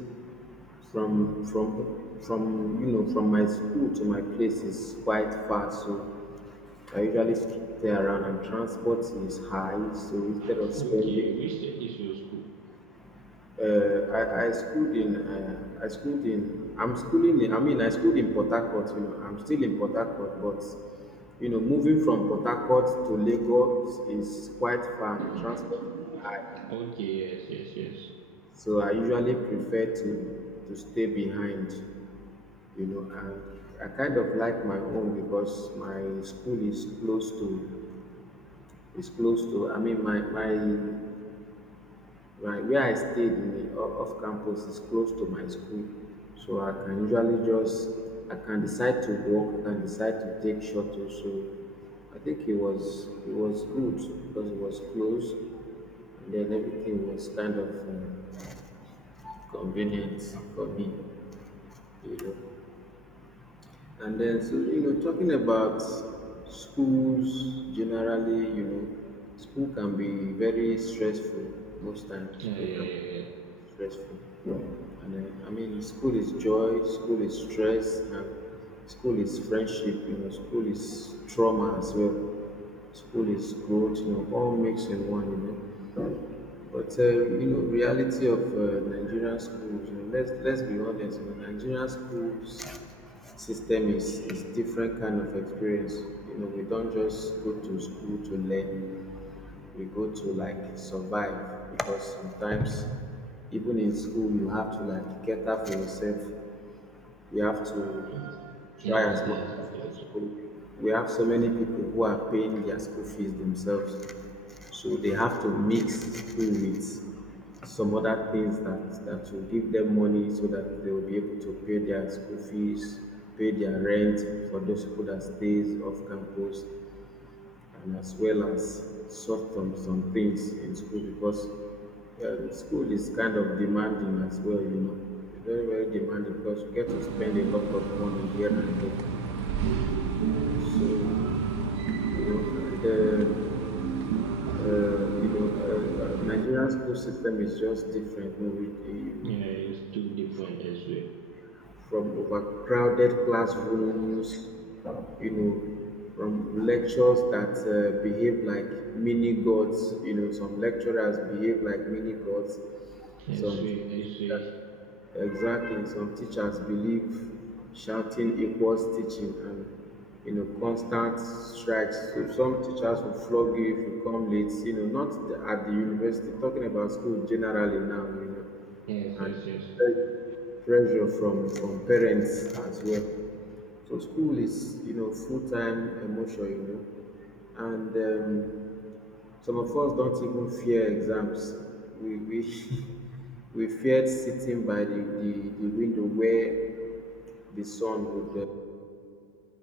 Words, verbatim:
from from from you know from my school to my place is quite far, so I usually stay around and transport is high. So instead of Okay, spending, which state is your school? uh, I, I schooled in uh, I schooled in I'm schooling in I mean I schooled in Port Harcourt. You know I'm still in Port Harcourt, but you know moving from Port Harcourt to Lagos is quite far. The transport is high. Okay, yes, yes, yes. So I usually prefer to to stay behind, you know, and I kind of like my home because my school is close to is close to. I mean, my my my where I stayed in the o- off campus is close to my school, so I can usually just I can decide to walk, I can decide to take shuttle. So I think it was it was good because it was close, and then everything was kind of uh, convenient for me, you know. And then, so you know, talking about schools generally, you know, school can be very stressful most times. Yeah, School yeah, can be yeah, yeah. stressful, and then, I mean, school is joy, school is stress, and school is friendship. You know, school is trauma as well. School is growth. You know, all mixed in one. You know, but uh, you know, reality of uh, Nigerian schools. You know, let's let's be honest. You know, Nigerian schools system is is different kind of experience. You know, we don't just go to school to learn. We go to like survive because sometimes even in school you have to like get out for yourself. You have to try Yes, as much yes, as yes. possible. We have so many people who are paying their school fees themselves, so they have to mix school with some other things that that will give them money so that they will be able to pay their school fees, pay their rent for those people that stays off campus, and as well as sort some some things in school because uh, school is kind of demanding as well. You know, very very demanding because you get to spend a lot of money here and there. So you know, and, uh, uh, you know, uh, uh, Nigerian school system is just different. You know, with, Yeah, it's too different as well. from overcrowded classrooms, you know, from lectures that uh, behave like mini gods. You know, some lecturers behave like mini gods. I Some swear, I teachers, swear. exactly, some teachers believe shouting equals teaching, and you know, constant strikes. So some teachers will flog you if you come late. You know, not the, at the university. Talking about school generally now. You know, Yes, and yes, yes. pre- pressure from from parents as well. So school is you know full time emotion, you know, and um, some of us don't even fear exams. We we we feared sitting by the, the, the window where the sun would uh,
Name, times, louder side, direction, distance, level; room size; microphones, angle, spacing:
voice 1, 0.9-1.9 2.2-6.0 6.9-7.4 7.8-11.2 13.6-20.6 21.4-23.8 24.1-24.3 24.6-25.8 26.2-26.4 28.7-30.3 30.7-31.8 32.8-33.4 33.8-37.7 38.9-41.0 42.4-44.6 44.9-45.8 46.5-47.8 48.3-51.5 52.2-54.0 54.3-55.3 56.2-58.1 58.4-58.5 59.2-61.0 62.0-62.4 64.0-66.0 66.5-68.9 69.6-71.5 71.8-72.3 72.6-72.9 73.8-74.2 74.4-74.7 75.0-78.3 79.0-82.2 83.1-85.5 86.0-86.2 86.7-92.8 93.4-96.0 96.3-99.2 99.5-100.6 100.8-101.4 101.8-102.9 103.5-106.2 107.3-108.1 108.9-109.4 110.1-110.3 110.8-113.9 114.7-117.0 117.6-122.9 123.4-124.2 124.5-126.6 127.7-128.6 129.1-131.4 132.2-135.0 135.4-138.9 140.3-141.1 142.1-143.4 144.6-149.3 151.9-154.4 154.8-155.6 156.2-158.6 158.9-162.5 163.4-163.7 164.3-164.4 165.1-167.1 167.8-169.7 170.2-171.2 171.4-178.4 179.2-179.3 179.8-179.9 180.7-183.0 183.9-186.8 187.6-188.5 189.5-191.5 191.9-192.8 193.5-196.5 197.5-198.5, equal, ahead, 0.4 m, -28 dB
voice 2, 10.4-12.5 25.2-28.2 71.8-73.4 107.7-110.0 141.7-141.8 146.1-146.3 149.2-151.2 154.0-154.2 163.2-164.6 172.9-173.0 178.9-179.8, right 9 dB, 85° right, 0.6 m, -35 dB
sound 1, 136.9-146.5, right 5 dB, 50° right, 0.8 m, -29 dB
14.0 x 5.9 x 8.2 m
supercardioid pair, 175°, 18 cm